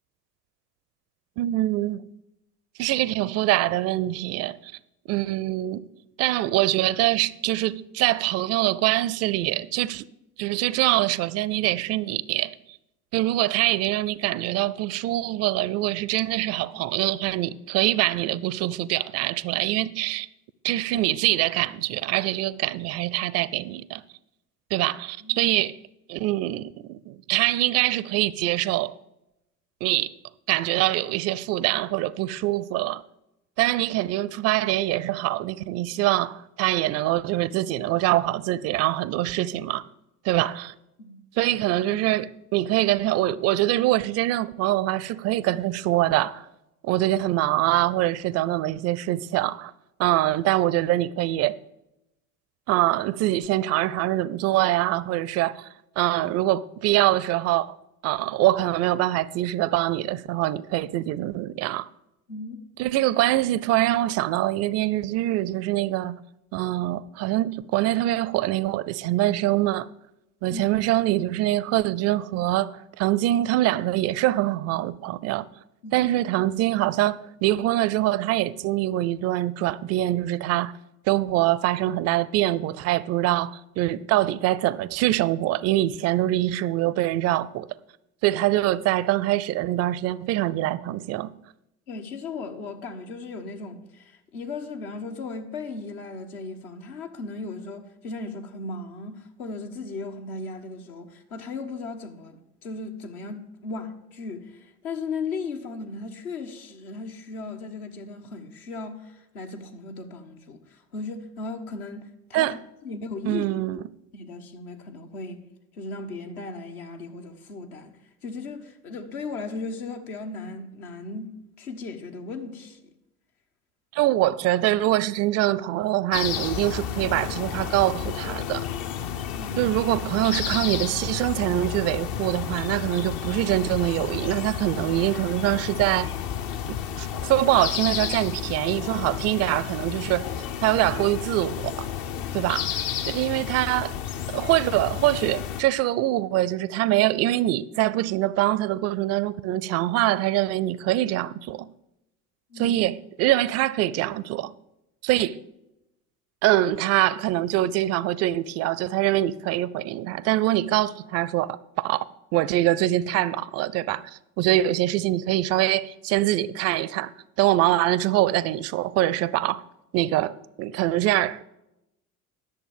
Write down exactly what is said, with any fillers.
嗯，这是一个挺复杂的问题。嗯，但我觉得是就是在朋友的关系里，最主就是最重要的，首先你得是你。就如果他已经让你感觉到不舒服了，如果是真的是好朋友的话，你可以把你的不舒服表达出来，因为这是你自己的感觉，而且这个感觉还是他带给你的，对吧？所以，嗯，他应该是可以接受你感觉到有一些负担或者不舒服了。但是你肯定出发点也是好的，你肯定希望他也能够就是自己能够照顾好自己，然后很多事情嘛，对吧？所以可能就是你可以跟他，我我觉得如果是真正的朋友的话，是可以跟他说的，我最近很忙啊，或者是等等的一些事情，嗯，但我觉得你可以，嗯，自己先尝试尝试怎么做呀，或者是，嗯，如果必要的时候，嗯，我可能没有办法及时的帮你的时候，你可以自己怎么怎么样。就这个关系，突然让我想到了一个电视剧，就是那个，嗯，好像国内特别火那个《我的前半生》嘛，《我的前半生》里就是那个贺子君和唐晶，他们两个也是很好很好的朋友，但是唐晶好像离婚了之后，她也经历过一段转变，就是她生活发生很大的变故，她也不知道就是到底该怎么去生活，因为以前都是衣食无忧被人照顾的，所以她就在刚开始的那段时间非常依赖唐晶。对，其实我我感觉就是有那种，一个是比方说作为被依赖的这一方，他可能有时候就像你说很忙，或者是自己也有很大压力的时候，那他又不知道怎么就是怎么样婉拒，但是呢另一方可能他确实他需要在这个阶段很需要来自朋友的帮助，我就觉得，然后可能他自但己没有意识到嗯。自己的行为可能会就是让别人带来压力或者负担。就这就呃对于我来说就是个比较难难去解决的问题。就我觉得，如果是真正的朋友的话，你一定是可以把这些话告诉他的。就是如果朋友是靠你的牺牲才能去维护的话，那可能就不是真正的友谊，那他可能一定程度上是在说不好听的叫占你便宜，说好听一点儿，可能就是他有点过于自我，对吧？就是因为他或者或许这是个误会，就是他没有，因为你在不停的帮他的过程当中，可能强化了他认为你可以这样做，所以认为他可以这样做，所以嗯，他可能就经常会对你提要求，他认为你可以回应他，但如果你告诉他说，宝，我这个最近太忙了，对吧？我觉得有些事情你可以稍微先自己看一看，等我忙完了之后我再跟你说，或者是宝，那个可能这样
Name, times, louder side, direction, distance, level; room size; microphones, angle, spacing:
voice 1, 1.4-2.0 2.8-4.7 5.1-5.9 6.2-10.0 10.4-12.5 13.1-20.3 20.6-24.0 24.7-25.7 26.1-28.9 29.8-30.1 30.5-33.0 33.6-39.8 40.2-40.7 41.4-46.4 46.9-49.7 50.0-51.6 52.7-55.7 56.0-57.7 58.0-61.9 62.8-66.2 66.5-69.9 70.4-75.5 75.9-80.7 81.1-87.7 88.2-91.3 112.3-112.6 113.3-113.8 123.9-128.7 129.6-136.1 137.0-140.3 140.6-141.9 142.3-144.0 144.3-151.7 152.6-154.5 155.0-155.4 156.4-162.1 162.3-167.1 167.4-169.6 169.9-171.4, right 15 dB, 35° right, 0.4 m, -24 dB
voice 2, 25.2-25.5 41.0-41.2 62.3-62.6 70.5-70.6 75.8-76.1 91.9-113.5 114.1-115.4 115.7-118.0 118.2-122.8 129.3-129.8 152.5-152.8, left 3 dB, 70° left, 1.5 m, -36 dB
sound 1, 126.1-145.6, left 9 dB, 50° left, 0.8 m, -31 dB
10.5 x 6.8 x 7.1 m
hypercardioid pair, 75°, 45 cm